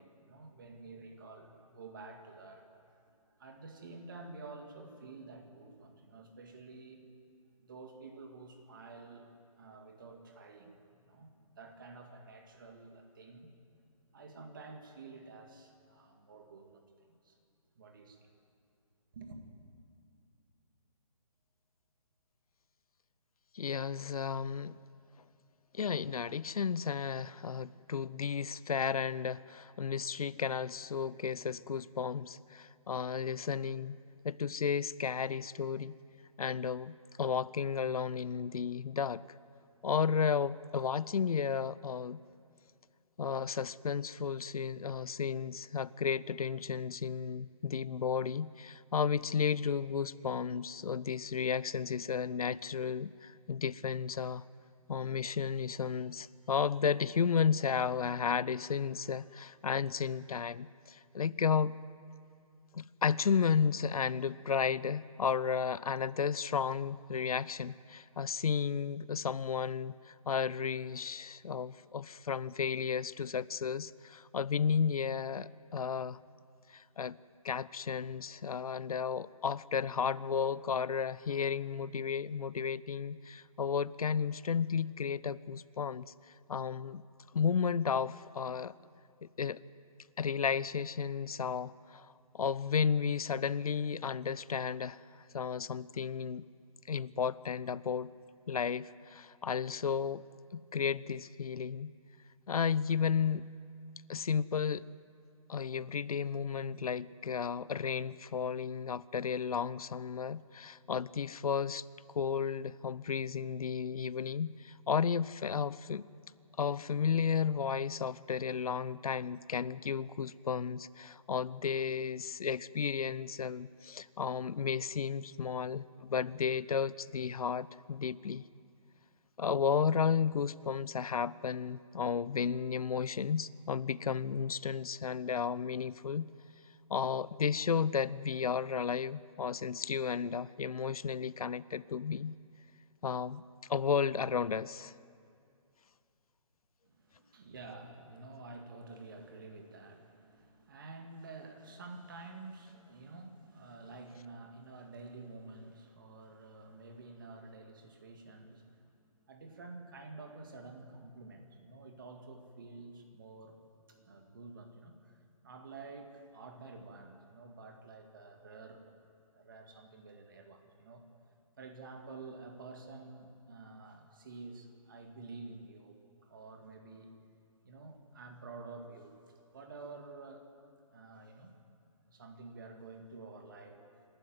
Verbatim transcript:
you know when we recall go back to that. At the same time we also feel that goosebumps, you know especially those people who smile uh, without trying, you know that kind of a natural uh, thing. I sometimes feel it as uh, more goosebumps things. What do you see? Yes, um, yeah, in addictions uh, uh, to these fair and uh, mystery can also cases goosebumps, uh, listening uh, to say scary story and uh, walking alone in the dark or uh, watching a, a uh, suspenseful scene, uh, scenes uh, create tensions in the body, uh, which lead to goosebumps. So these reactions is a natural defense uh, uh, mechanisms uh, that humans have had since uh, ancient time. Like uh, achievements and pride are uh, another strong reaction. Uh, seeing someone uh, reach of, of from failures to success, or winning a, uh, a captions uh, and uh, after hard work or uh, hearing motivate, motivating a word can instantly create a goosebumps um, moment of uh, uh, realizations of, of when we suddenly understand so- something important about life also create this feeling. Uh, even simple uh, everyday moment like uh, rain falling after a long summer or the first cold uh, breeze in the evening or a, f- a f- a familiar voice after a long time can give goosebumps, or this experience um, um, may seem small, but they touch the heart deeply. Uh, overall, goosebumps happen uh, when emotions uh, become instant and uh, meaningful. Uh, they show that we are alive, or sensitive, and uh, emotionally connected to the uh, a world around us. Yeah, you know, I totally agree with that. And uh, sometimes, you know, uh, like in our, in our daily moments or uh, maybe in our daily situations, a different kind of a sudden compliments, you know, it also feels more uh, goosebumps, you know, not like ordinary ones, you know, but like a rare, rare something very rare ones, you know. For example, a person uh, sees, I believe in you, or maybe you know I'm proud of you, whatever uh, uh, you know something we are going through our life.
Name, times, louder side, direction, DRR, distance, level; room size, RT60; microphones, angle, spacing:
voice 1, 0.0-2.7 3.4-7.2 7.6-9.3 9.6-13.5 14.1-17.4 17.8-18.3 19.1-19.4 146.8-159.0 159.3-163.6 163.9-168.9 169.3-171.1 171.6-177.1 177.6-180.4 180.9-181.5 182.1-184.0, right 3 dB, 35° right, 4 dB, 2.0 m, -50 dB
voice 2, 23.5-24.8 25.7-34.0 34.2-35.9 36.4-39.2 39.8-42.2 43.2-54.4 54.9-61.7 62.7-76.2 76.7-77.2 77.4-86.1 86.5-87.0 87.3-88.7 89.4-89.6 90.2-92.1 92.3-95.0 95.3-96.4 96.9-98.1 98.5-100.2 100.5-101.9 102.5-103.4 104.1-104.9 105.5-111.8 112.1-116.0 116.6-128.4 129.4-136.3 136.9-142.4 143.0-143.4 143.7-144.9, left 6 dB, 75° left, 19 dB, 0.5 m, -33 dB
26.5 x 12.0 x 9.4 m, 2.4 s
hypercardioid pair, 175°, 19 cm